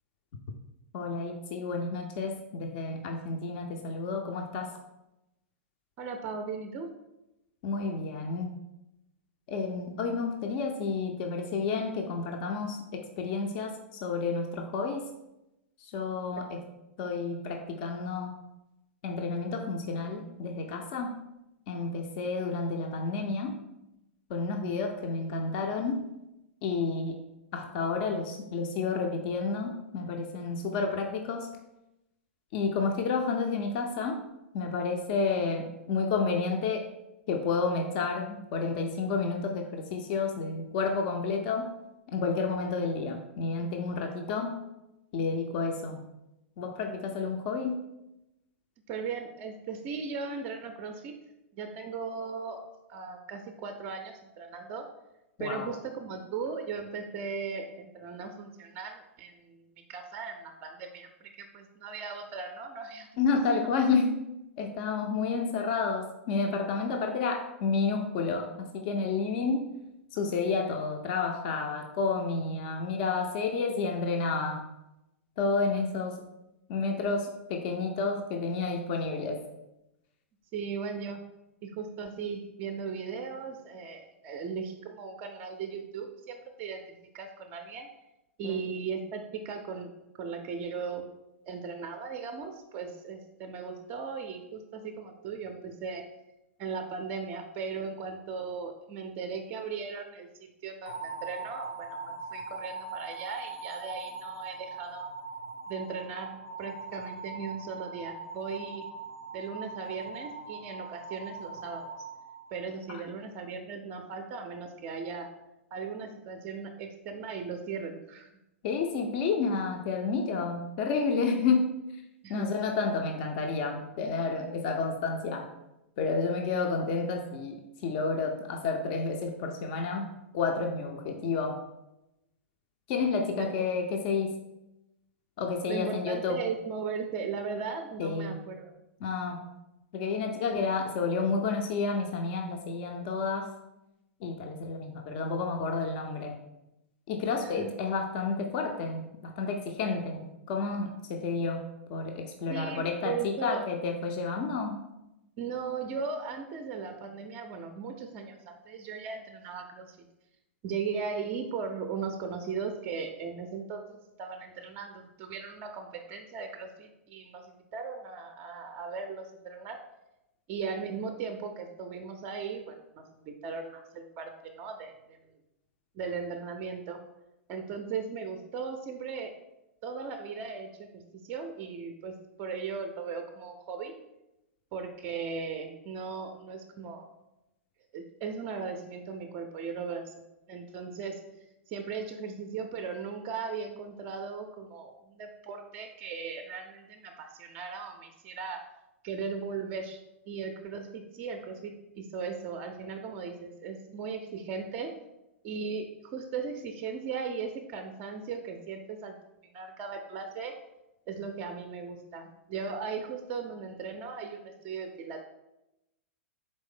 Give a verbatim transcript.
Hola Itzi, buenas noches. Desde Argentina te saludo. ¿Cómo estás? Hola Pau, ¿bien y tú? Muy bien. Eh, hoy me gustaría, si te parece bien, que compartamos experiencias sobre nuestros hobbies. Yo estoy practicando entrenamiento funcional desde casa. Empecé durante la pandemia con unos videos que me encantaron y hasta ahora los, los sigo repitiendo. Me parecen súper prácticos. Y como estoy trabajando desde mi casa, me parece muy conveniente que puedo mechar cuarenta y cinco minutos de ejercicios de cuerpo completo en cualquier momento del día. Ni bien tengo un ratito, le dedico a eso. ¿Vos practicás algún hobby? Súper bien. Este, sí, yo entreno CrossFit. Ya tengo ah, casi cuatro años entrenando, pero justo Wow. como tú, yo empecé entrenando funcional en mi casa en la pandemia, porque pues no había otra, ¿no? No había otra No, tal opción. cual. Estábamos muy encerrados. Mi departamento aparte era minúsculo, así que en el living sucedía todo. Trabajaba, comía, miraba series y entrenaba. Todo en esos metros pequeñitos que tenía disponibles. Sí, igual yo. Y justo así, viendo videos, eh, elegí como un canal de YouTube. Siempre te identificas con alguien Claro. y esta chica con, con la que yo entrenaba, digamos, pues este, me gustó y justo así como tú, yo empecé en la pandemia, pero en cuanto me enteré que abrieron el sitio en donde entreno, bueno, me fui corriendo para allá y ya de ahí no he dejado de entrenar prácticamente ni un solo día. Voy de lunes a viernes y en ocasiones los sábados. Pero eso sí, de Ay, lunes a viernes no falta a menos que haya alguna situación externa y lo cierren. ¡qué disciplina! Te admiro. Terrible. No, yo no tanto, me encantaría tener esa constancia, pero yo me quedo contenta si, si logro hacer tres veces por semana. Cuatro es mi objetivo. ¿Quién es la chica que, que seguís o que Lo seguías en YouTube? importante es moverse. La verdad, no me Sí. acuerdo. Ah, porque vi una chica que era, se volvió muy conocida, mis amigas la seguían todas y tal vez es la misma, pero tampoco me acuerdo el nombre. Y CrossFit es bastante fuerte, bastante exigente. ¿Cómo se te dio por explorar? ¿Por Sí, esta chica justo. que te fue llevando? No, yo antes de la pandemia, bueno, muchos años antes, yo ya entrenaba CrossFit. Llegué ahí por unos conocidos que en ese entonces estaban entrenando. Tuvieron una competencia de CrossFit y nos invitaron a, a, a verlos entrenar. Y al mismo tiempo que estuvimos ahí, bueno, nos invitaron a ser parte, ¿no? De, del, del entrenamiento. Entonces me gustó, siempre, toda la vida he hecho ejercicio y pues por ello lo veo como un hobby porque no, no es como, es un agradecimiento a mi cuerpo, yo lo veo así. Entonces, siempre he hecho ejercicio, pero nunca había encontrado como un deporte que realmente me apasionara o me hiciera querer volver. Y el CrossFit sí, el CrossFit hizo eso. Al final, como dices, es muy exigente y justo esa exigencia y ese cansancio que sientes al terminar cada clase es lo que a mí me gusta. Yo ahí justo en donde entreno hay un estudio de pilates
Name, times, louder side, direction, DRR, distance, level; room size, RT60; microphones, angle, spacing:
voice 1, 0.9-4.7 7.6-8.6 9.5-15.0 15.8-16.6 17.0-18.4 19.0-21.2 21.7-23.6 24.3-26.0 26.6-27.2 27.5-31.5 32.5-34.2 34.5-36.9 37.3-41.7 42.1-44.6 45.1-46.1 46.6-47.8 55.4-55.7 63.2-64.2 64.6-69.7 70.1-74.7 75.4-76.2 76.7-79.4 88.4-88.6 112.9-113.0 118.6-121.7 122.3-125.5 126.0-131.6 132.9-134.4 135.4-136.4 138.0-138.5 139.0-139.5 139.9-143.6 144.2-146.4 147.1-151.6 151.9-154.8, left 4 dB, 40° left, 3 dB, 0.4 m, -30 dB
voice 2, 6.0-6.9 48.9-51.1 51.5-52.6 52.9-54.9 55.4-63.1 80.5-81.2 81.6-86.8 87.1-87.9 88.4-89.9 90.2-91.1 91.5-96.0 96.6-105.1 105.7-108.9 109.3-111.9 112.5-115.3 115.7-118.3 122.2-122.5 133.5-133.6 135.7-138.7 140.5-140.6 147.4-147.7 152.5-153.7 155.4-160.0 160.6-169.8 170.5-175.2 175.9-177.0 177.5-179.3 179.8-183.9 184.7-187.1 187.9-190.1 190.5-191.2 191.7-198.6 199.0-200.0 200.3-204.9 205.4-209.2 209.5-210.5 211.1-215.2, right 5 dB, 30° right, 5 dB, 0.4 m, -37 dB
sound 1, 100.8-113.0, right 4 dB, 90° left, 1.0 m, -41 dB
4.1 x 3.1 x 3.6 m, 0.91 s
figure-of-eight pair, 100°, 7 cm